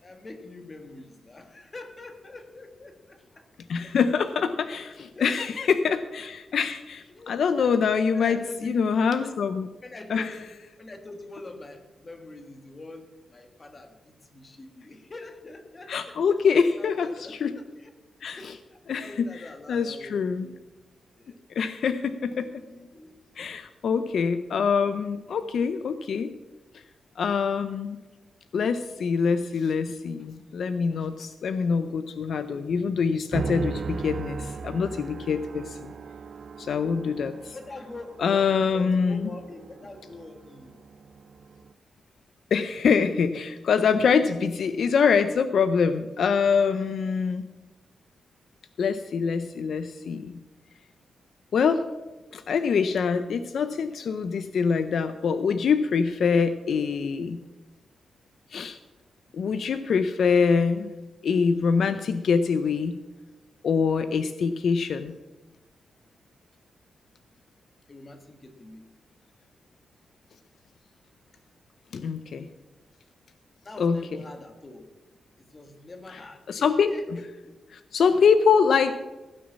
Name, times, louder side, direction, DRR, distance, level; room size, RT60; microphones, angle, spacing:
voice 1, 0.0-3.5 3.8-3.9 4.3-4.8 5.1-5.7 7.1-8.7 9.1-9.3 9.8-10.5 10.8-16.2 16.7-17.9 18.4-20.6 21.1-21.4 22.4-23.1 37.4-40.8 67.9-68.8 73.6-74.9 75.4-76.4 76.9-77.5, left 2 dB, 25° left, 6 dB, 1.4 m, -44 dB
voice 2, 3.7-9.7 10.1-10.3 15.9-17.6 18.2-18.6 18.9-20.5 21.5-22.6 23.4-26.3 26.7-26.8 27.2-28.0 28.5-35.9 36.6-37.6 38.2-39.3 42.5-47.5 48.8-50.3 51.5-51.8 52.3-57.4 58.5-58.8 59.3-60.9 61.2-63.0 63.6-65.1 71.9-72.5 73.8-74.2 76.1-76.2 76.5-77.2 77.7-79.0, left 6 dB, 65° left, 11 dB, 0.5 m, -25 dB
sound 1, 33.3-41.7, right 5 dB, 50° right, 0.5 m, -38 dB
16.0 x 6.3 x 7.2 m, 1.2 s
wide cardioid pair, 145°, 0 cm